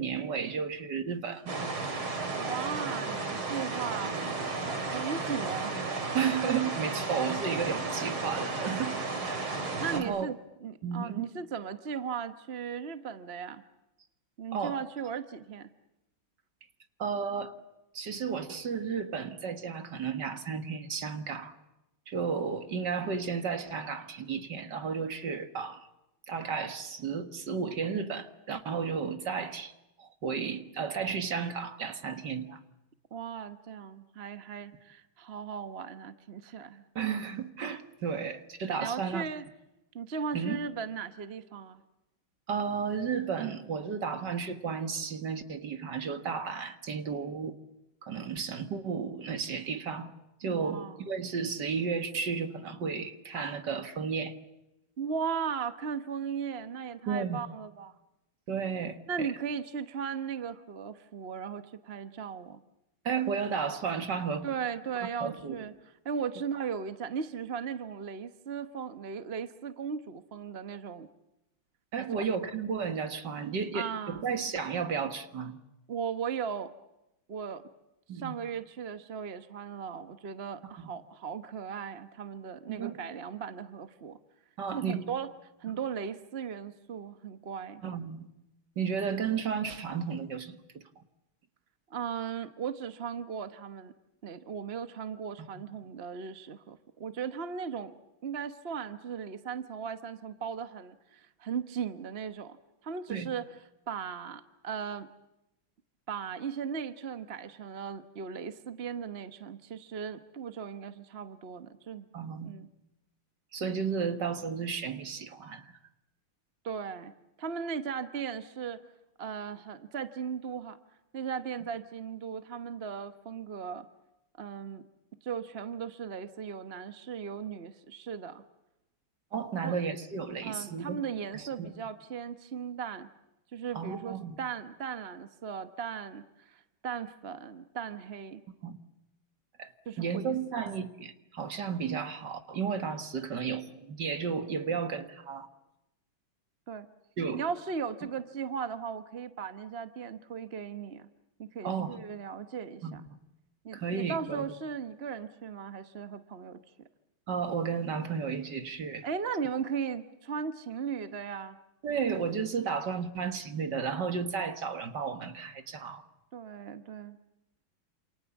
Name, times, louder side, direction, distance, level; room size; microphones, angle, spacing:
voice 1, 0.0-1.5 4.9-5.0 6.1-8.9 9.2-9.6 9.9-10.3 10.8-11.3 14.5-14.8 17.0-17.5 17.9-21.5 22.1-25.9 26.3-29.7 30.0-32.6 37.0-39.3 40.3-40.6 42.5-47.6 48.0-50.1 50.4-54.4 57.1-57.4 58.5-59.3 63.0-64.4 65.2-65.6 71.9-75.6 78.1-78.3 80.8-80.9 82.7-83.0 84.6-85.0 85.7-85.8 87.8-88.3 88.8-91.0 103.1-103.3 112.1-112.5 113.5-115.8 129.3-131.0 131.3-131.7 133.7-134.4 138.6-138.8 139.6-139.7 140.0-145.5 147.2-147.5 151.6-152.0 152.8-153.2 153.7-154.5 157.3-159.1 161.8-166.0, right 6 dB, 55° right, 2.2 m, -33 dB
sound 1, 1.5-10.0, right 3 dB, 80° right, 4.3 m, -33 dB
voice 2, 2.3-4.1 4.6-5.8 9.8-13.6 14.4-15.7 33.1-36.8 38.8-39.4 39.9-41.8 50.4-51.0 55.0-58.0 59.1-62.6 64.4-65.7 66.0-71.1 72.2-72.3 73.7-74.3 75.9-76.7 77.3-77.6 78.1-84.2 84.7-85.3 85.6-87.8 91.9-93.9 94.2-97.9 98.2-102.6 102.8-103.5 103.9-105.1 106.1-112.1 112.4-112.7 116.6-117.1 117.4-118.8 119.2-120.8 121.1-123.9 124.4-124.8 125.2-128.4 129.6-129.8 130.4-133.1 133.5-138.4 139.9-140.6 144.7-144.8 146.7-146.9 147.3-151.1 151.4-153.0 153.6-156.6 159.0-161.6 166.3-167.2, right 7 dB, 40° right, 1.0 m, -37 dB
28.0 x 28.0 x 7.2 m
omnidirectional pair, 2.3 m